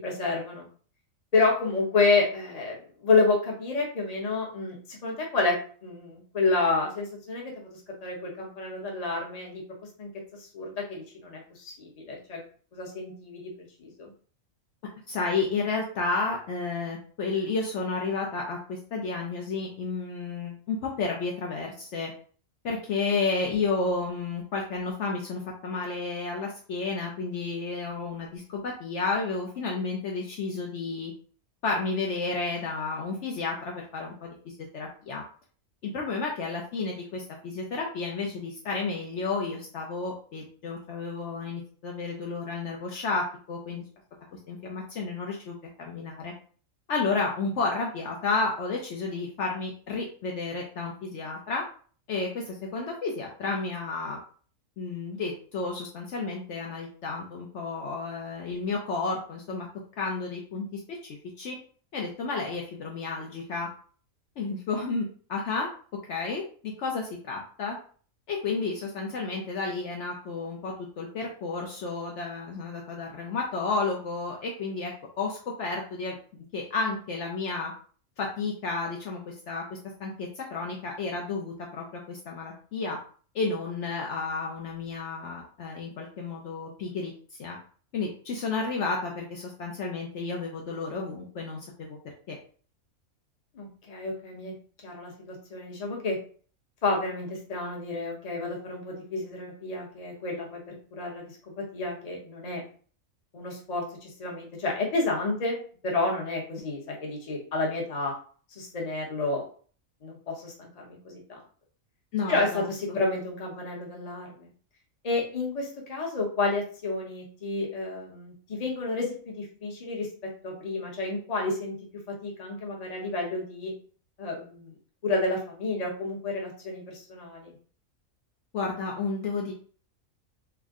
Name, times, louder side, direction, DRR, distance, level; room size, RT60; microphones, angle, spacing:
voice 1, 0.0-0.7 1.3-9.6 10.0-10.1 10.4-12.4 12.7-13.5 13.8-14.1 93.5-94.5 94.8-96.2 96.8-102.6 103.3-105.6 105.8-108.1 108.5-109.4 110.0-111.4 112.3-114.5 115.0-120.1 120.4-121.8 122.1-123.7 124.2-124.7 125.0-127.5, left 3 dB, 35° left, -1 dB, 0.8 m, -30 dB
voice 2, 15.1-22.1 22.6-31.1 31.6-35.2 35.8-43.8 44.3-46.3 46.9-51.6 52.1-54.2 54.8-59.7 60.0-61.6 61.9-63.7 64.4-65.7 66.1-67.8 68.3-76.2 76.5-77.7 78.2-79.6 80.0-83.0 83.3-87.1 87.4-87.6 87.9-92.0 92.3-92.4 112.1-113.0 128.5-129.5, left 4 dB, 65° left, 0 dB, 0.9 m, -31 dB
3.5 x 2.1 x 3.6 m, 0.44 s
omnidirectional pair, 1.4 m